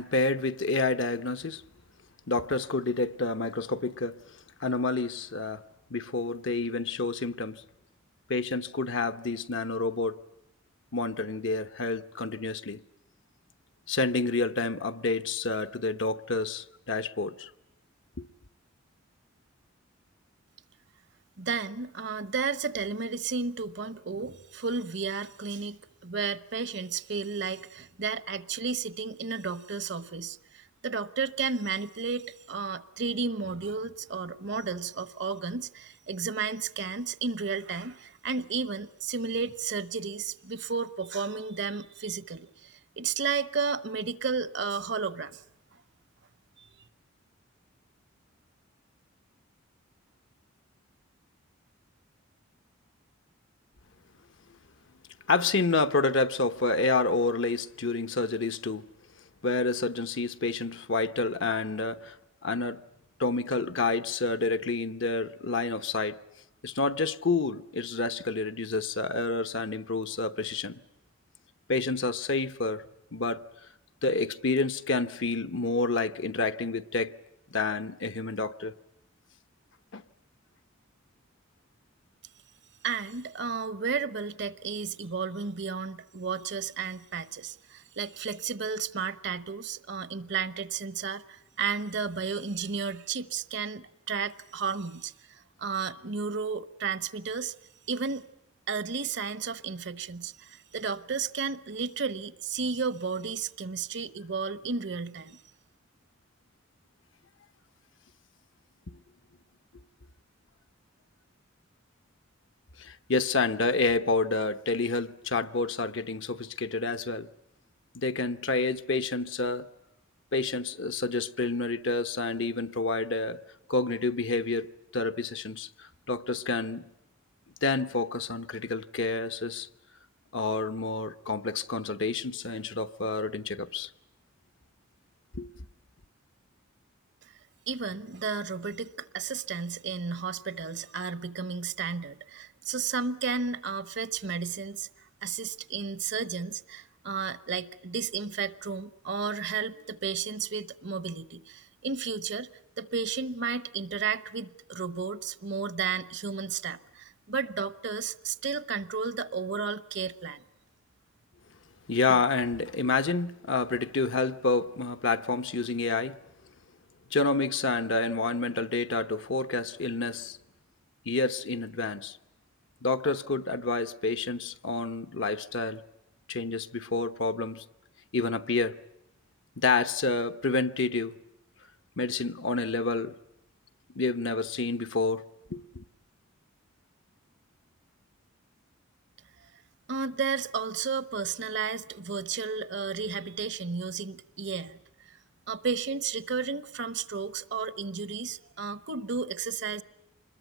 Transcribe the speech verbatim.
Paired with A I diagnosis, doctors could detect uh, microscopic uh, anomalies uh, before they even show symptoms. Patients could have this nanorobot monitoring their health continuously, sending real-time updates uh, to their doctors' dashboards. Then uh, there's a telemedicine 2.0 full V R clinic where patients feel like they're actually sitting in a doctor's office. The doctor can manipulate uh, three D modules or models of organs, examine scans in real time, and even simulate surgeries before performing them physically. It's like a medical uh, hologram. I've seen uh, prototypes of uh, A R overlays during surgeries too, where a surgeon sees patient's vital and uh, anatomical guides uh, directly in their line of sight. It's not just cool, it drastically reduces uh, errors and improves uh, precision. Patients are safer, but the experience can feel more like interacting with tech than a human doctor. And uh, wearable tech is evolving beyond watches and patches, like flexible smart tattoos, uh, implanted sensor, and the bioengineered chips can track hormones, uh, neurotransmitters, even early signs of infections. The doctors can literally see your body's chemistry evolve in real time. Yes, and uh, A I-powered uh, telehealth chatbots are getting sophisticated as well. They can triage patients, uh, patients uh, suggest preliminary tests, and even provide uh, cognitive behavior therapy sessions. Doctors can then focus on critical cases or more complex consultations uh, instead of uh, routine checkups. Even the robotic assistants in hospitals are becoming standard. So some can uh, fetch medicines, assist in surgeons, uh, like disinfect room, or help the patients with mobility. In future, the patient might interact with robots more than human staff, but doctors still control the overall care plan. Yeah, and imagine uh, predictive health uh, platforms using A I, genomics, and uh, environmental data to forecast illness years in advance. Doctors could advise patients on lifestyle changes before problems even appear. That's uh, preventative medicine on a level we've never seen before. Uh, there's also a personalized virtual uh, rehabilitation using A I. Uh, patients recovering from strokes or injuries uh, could do exercise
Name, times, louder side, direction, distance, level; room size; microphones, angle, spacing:
voice 1, 0.0-1.6 2.3-4.2 4.6-5.6 5.9-7.6 8.3-10.2 10.9-12.8 13.9-17.5 18.2-18.3 55.3-58.9 59.4-62.2 62.4-62.8 63.2-66.2 66.6-70.8 71.7-72.8 73.1-73.4 74.0-77.1 77.5-78.7 79.9-80.0 108.9-109.0 112.8-117.3 117.9-119.7 120.3-123.4 123.7-124.7 124.9-126.8 127.6-129.7 130.3-133.9 135.3-135.5 161.9-166.2 167.1-170.4 171.1-172.2 172.8-175.8 176.3-177.6 178.1-178.8 179.6-181.1 182.0-183.1 183.9-185.2 185.5-185.8, left 3 dB, 65° left, 1.0 m, -29 dB
voice 2, 21.4-45.4 46.6-46.7 82.8-97.5 97.9-98.2 98.7-105.4 137.7-144.9 145.2-152.5 152.8-160.4 189.9-194.8 195.1-195.2 195.5-199.8, right 5 dB, 60° right, 0.9 m, -33 dB
26.5 x 21.5 x 9.1 m
head